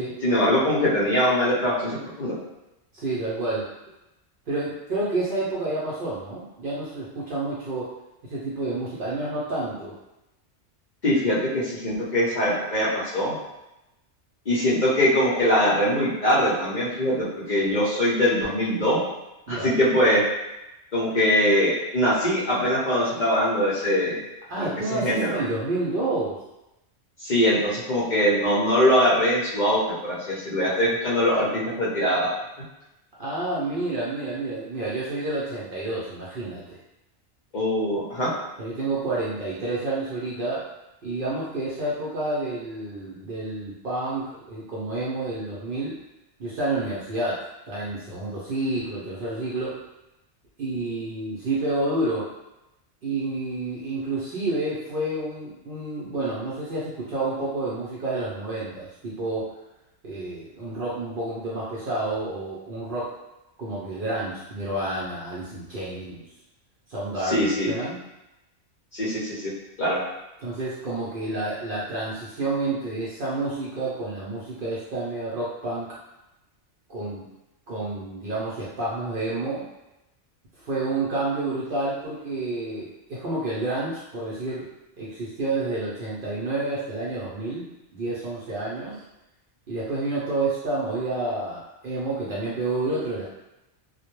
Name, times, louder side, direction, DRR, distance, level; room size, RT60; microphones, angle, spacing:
voice 1, 0.2-2.3 11.0-13.3 14.5-19.0 19.5-20.2 20.9-24.2 24.6-25.4 27.2-32.3 37.5-38.3 67.2-67.7 68.9-69.5 69.8-70.0, equal, 50° left, -7 dB, 0.6 m, -22 dB
voice 2, 2.9-3.7 4.5-7.9 8.2-9.9 19.5-19.7 24.5-26.4 33.2-36.8 38.6-40.7 41.0-46.0 46.4-49.8 50.6-52.3 53.0-59.6 60.0-63.2 63.6-66.2 66.9-68.0 70.4-75.9 76.9-77.3 77.7-79.7 80.6-84.7 85.0-89.0 89.7-93.2, right 2 dB, 60° right, -7 dB, 0.7 m, -29 dB
2.2 x 2.1 x 2.9 m, 0.93 s
omnidirectional pair, 1.2 m